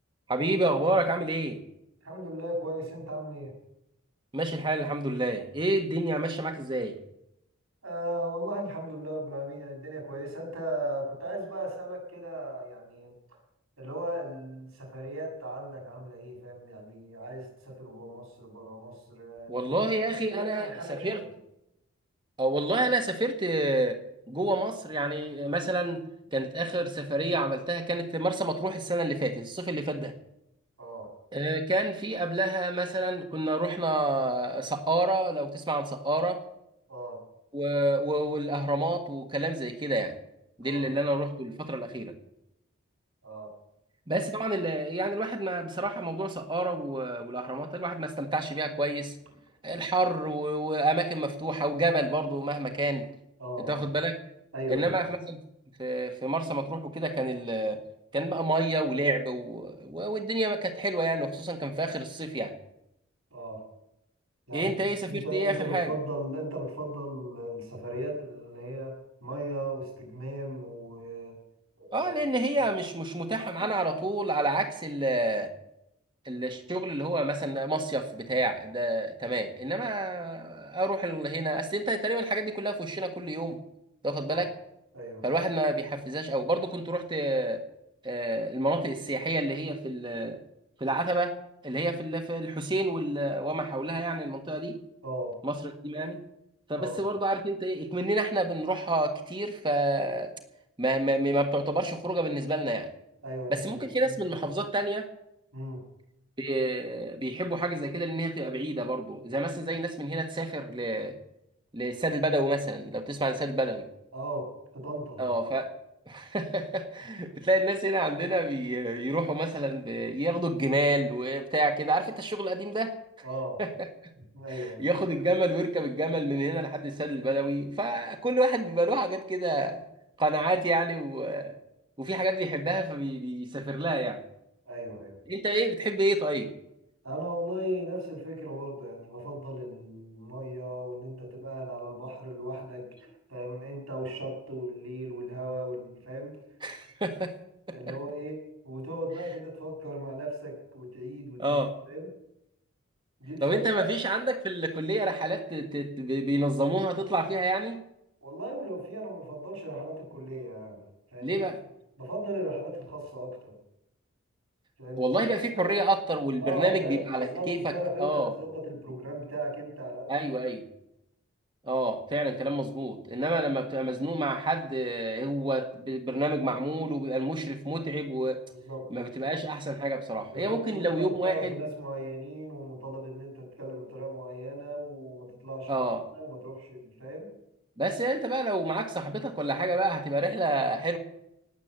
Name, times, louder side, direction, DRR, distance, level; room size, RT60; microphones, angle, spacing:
voice 1, 0.3-1.6 4.3-6.9 19.5-21.2 22.4-24.0 24.3-26.0 26.3-30.1 31.3-36.4 37.5-40.1 40.6-42.1 44.1-49.1 49.6-53.1 53.7-54.2 54.7-55.4 55.8-57.8 58.1-62.5 64.5-65.9 71.9-75.5 76.2-83.6 84.0-84.5 85.2-87.6 88.0-90.4 90.8-91.3 91.6-94.8 95.4-96.2 96.7-100.3 100.8-102.9 103.5-105.1 106.4-111.2 111.7-113.8 115.2-115.7 116.1-122.9 123.6-123.7 124.5-129.8 130.2-131.5 132.0-134.2 135.3-136.5 146.6-147.3 147.7-147.9 151.4-151.8 153.4-157.8 161.2-161.6 165.0-167.7 168.0-168.3 170.1-170.6 171.6-178.4 178.9-181.5 185.7-186.0 187.8-191.0, right 1 dB, 20° right, 6 dB, 1.6 m, -29 dB
voice 2, 2.0-3.5 7.8-13.1 13.8-19.5 20.3-21.3 30.8-31.1 36.9-37.2 40.6-40.9 43.2-43.5 53.4-53.7 54.5-55.0 63.3-63.6 64.5-64.7 65.1-69.0 69.2-71.4 71.8-72.1 84.3-84.4 84.9-85.2 95.0-95.3 96.7-97.0 103.2-103.6 104.0-104.2 105.5-105.8 114.1-114.5 114.7-115.3 123.2-123.6 124.3-124.9 134.7-135.2 137.0-142.8 143.3-146.3 147.7-148.4 148.6-152.1 153.2-153.9 158.2-160.9 161.1-161.5 162.0-163.6 164.8-165.7 166.4-170.1 178.6-178.8 180.3-185.9 186.1-187.3, right 1 dB, 85° right, 0 dB, 6.9 m, -36 dB
18.5 x 8.5 x 8.1 m, 0.82 s
head